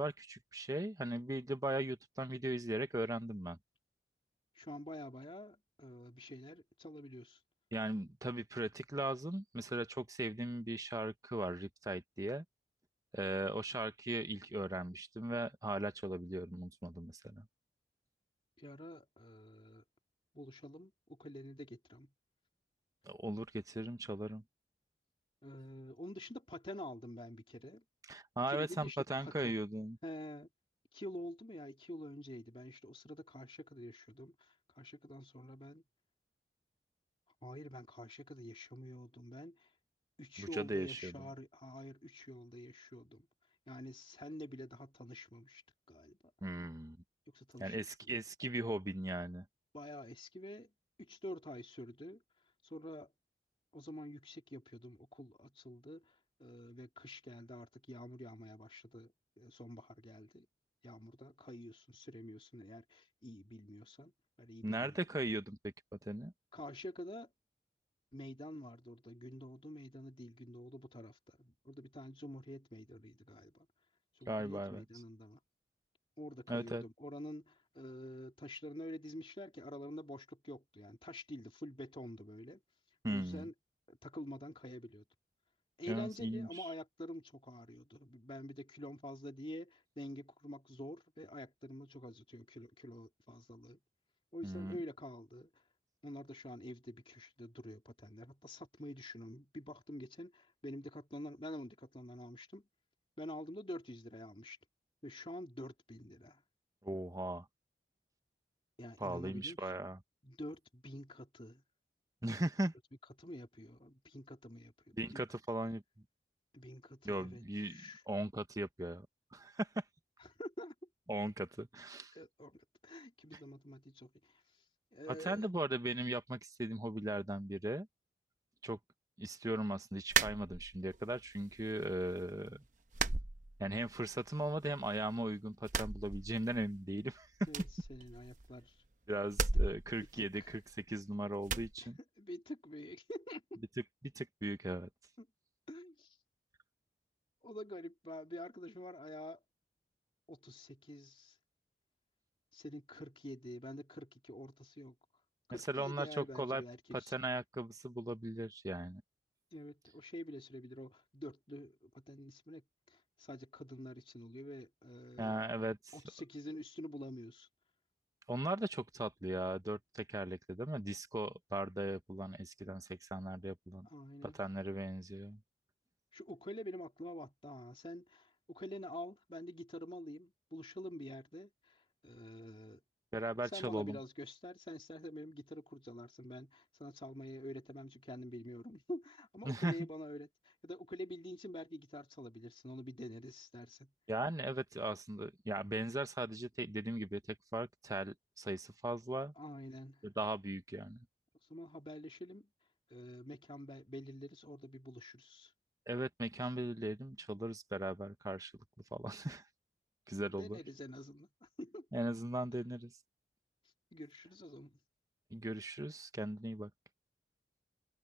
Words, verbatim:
var küçük bir şey. Hani bir de bayağı YouTube'dan video izleyerek öğrendim ben. Şu an baya baya e, bir şeyler çalabiliyorsun. Yani tabii pratik lazım. Mesela çok sevdiğim bir şarkı var Riptide diye. Ee, o şarkıyı ilk öğrenmiştim ve hala çalabiliyorum. Unutmadım mesela. Bir ara e, buluşalım. Ukuleleni de getireyim. Olur getiririm çalarım. E, Onun dışında paten aldım ben bir kere. Bir Aa kere evet, değil de sen işte paten paten. kayıyordun. He, iki yıl oldu mu ya? İki yıl önceydi. Ben işte o sırada Karşıyaka'da yaşıyordum. Karşıyaka'dan sonra ben... Hayır, ben Karşıyaka'da yaşamıyordum. Ben üç Buca'da yolda yaşıyordun. yaşar... Hayır, üç yolda yaşıyordum. Yani senle bile daha tanışmamıştık galiba. Hmm. Yoksa Yani tanıştık eski mı? eski bir hobin yani. Bayağı eski ve üç dört ay sürdü. Sonra o zaman yüksek yapıyordum. Okul açıldı e, ve kış geldi, artık yağmur yağmaya başladı. E, sonbahar geldi. Yağmurda kayıyorsun, süremiyorsun eğer iyi bilmiyorsan. Ben iyi Nerede biliyordum. kayıyordun peki pateni? Karşıyaka'da meydan vardı orada. Gündoğdu Meydanı değil, Gündoğdu bu tarafta. Orada bir tane Cumhuriyet Meydanı'ydı galiba. Galiba Cumhuriyet evet. Meydanı'nda mı? Orada Evet evet. kayıyordum. Oranın e, taşlarını öyle dizmişler ki aralarında boşluk yoktu. Yani taş değildi, full betondu böyle. O Hmm. yüzden takılmadan kayabiliyordum. Yalnız Eğlenceli ama iyiymiş. ayaklarım çok ağrıyordu. Ben bir de kilom fazla diye denge kurmak zor ve ayaklarımı çok acıtıyor kilo, kilo fazlalığı. O yüzden Hmm. öyle kaldı. Onlar da şu an evde bir köşede duruyor, patenler. Hatta satmayı düşünüyorum. Bir baktım geçen, benim Decathlon'dan, ben onu Decathlon'dan almıştım. Ben aldığımda dört yüz liraya almıştım. Ve şu an dört bin lira. Oha. Yani inanabiliyor Pahalıymış musun? bayağı. dört bin katı. dört bin katı mı yapıyor? Bin katı mı yapıyor? Bin Bin, katı falan yap. bin katı, Yo, evet. bir on katı yapıyor. On katı. Evet, on katı. İkimiz de matematiği çok iyi. Paten Ee, de bu arada benim yapmak istediğim hobilerden biri. Çok istiyorum aslında. Hiç kaymadım şimdiye kadar. Çünkü e, yani hem fırsatım olmadı hem ayağıma uygun paten bulabileceğimden emin değilim. evet, senin ayaklar Biraz bir tık e, bir tık kırk yedi kırk sekiz numara olduğu için bir tık büyük. bir tık bir tık büyük evet. O da garip. Bir arkadaşım var, ayağı otuz sekiz, senin kırk yedi, bende kırk iki, ortası yok. kırk Mesela bir onlar ideal çok bence kolay bir erkek paten için. ayakkabısı bulabilir yani. Evet, o şey bile sürebilir, o dörtlü patenin ismi ne? Sadece kadınlar için oluyor ve e, Ya, evet. otuz sekizin üstünü bulamıyorsun. Onlar da çok tatlı ya. Dört tekerlekli değil mi? Diskolarda yapılan, eskiden seksenlerde yapılan Aynen. patenlere benziyor. Şu ukule benim aklıma battı ha. Sen ukuleni al, ben de gitarımı alayım. Buluşalım bir yerde. Ee, Beraber Sen bana çalalım. biraz göster. Sen istersen benim gitarı kurcalarsın. Ben sana çalmayı öğretemem çünkü kendim bilmiyorum. Ama ukuleyi bana öğret. Ya da ukule bildiğin için belki gitar çalabilirsin. Onu bir deneriz istersen. Yani evet aslında ya benzer, sadece te- dediğim gibi tek fark tel sayısı fazla Aynen. ve daha büyük yani. O zaman haberleşelim. Ee, mekan be- belirleriz. Orada bir buluşuruz. Evet, mekan belirleyelim, çalarız beraber karşılıklı falan. Güzel olur. Deneriz en azından. En azından deneriz. Görüşürüz o zaman. Görüşürüz. Kendine iyi bak.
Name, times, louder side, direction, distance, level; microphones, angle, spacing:
voice 1, 0.0-3.6 7.7-12.4 13.1-17.5 23.0-24.4 28.1-30.0 40.4-41.3 46.4-47.0 47.6-49.4 64.6-65.7 66.0-66.3 74.3-74.8 76.5-76.8 83.0-83.5 85.9-86.7 94.4-94.8 106.8-107.5 109.0-110.0 112.2-112.7 115.0-115.8 117.0-119.1 119.3-119.8 121.1-122.2 123.3-123.4 125.2-127.9 128.6-128.8 129.2-132.6 133.6-137.3 139.1-142.0 144.0-144.9 155.5-156.6 156.9-159.0 165.2-166.0 168.3-173.9 174.2-175.4 183.1-184.0 189.4-189.7 194.1-199.3 200.0-201.0 205.9-208.5 208.9-209.4 210.1-210.6 211.9-212.9 215.3-216.7, right 1 dB, 20° right, 1.1 m, -39 dB
voice 2, 4.5-7.4 18.6-19.8 20.3-22.1 25.4-27.8 28.5-29.6 30.0-30.5 30.9-35.8 37.4-39.7 40.2-43.3 43.7-45.6 45.9-46.2 47.3-48.2 49.7-50.7 51.0-52.2 52.6-53.1 53.7-59.1 59.4-60.5 60.8-64.1 64.4-65.0 66.5-67.3 68.1-73.7 74.2-75.4 76.2-82.6 83.1-83.5 83.9-85.0 85.8-93.8 94.3-95.6 96.0-102.7 103.2-104.6 105.0-106.4 108.8-109.6 110.2-111.6 113.2-114.7 115.1-115.2 116.5-118.0 120.2-120.7 122.1-124.4 124.9-125.5 137.5-138.8 140.2-140.5 141.4-141.9 142.2-143.6 145.2-145.3 145.7-146.2 147.4-149.4 150.3-151.4 152.5-154.9 155.5-157.1 159.5-165.3 165.9-167.5 173.9-174.4 176.1-182.8 183.5-193.9 199.4-200.1 201.5-202.5 202.9-205.5 210.3-211.9 213.9-214.8, left 1 dB, 30° left, 3.0 m, -48 dB
sound 1, 130.1-131.0 131.4-132.1 132.3-132.5 132.9-134.1 134.4-135.2 135.6-136.8 137.0-137.1 137.5-138.6 139.3-141.0 141.5-141.7, right 4 dB, 45° right, 1.0 m, -36 dB
head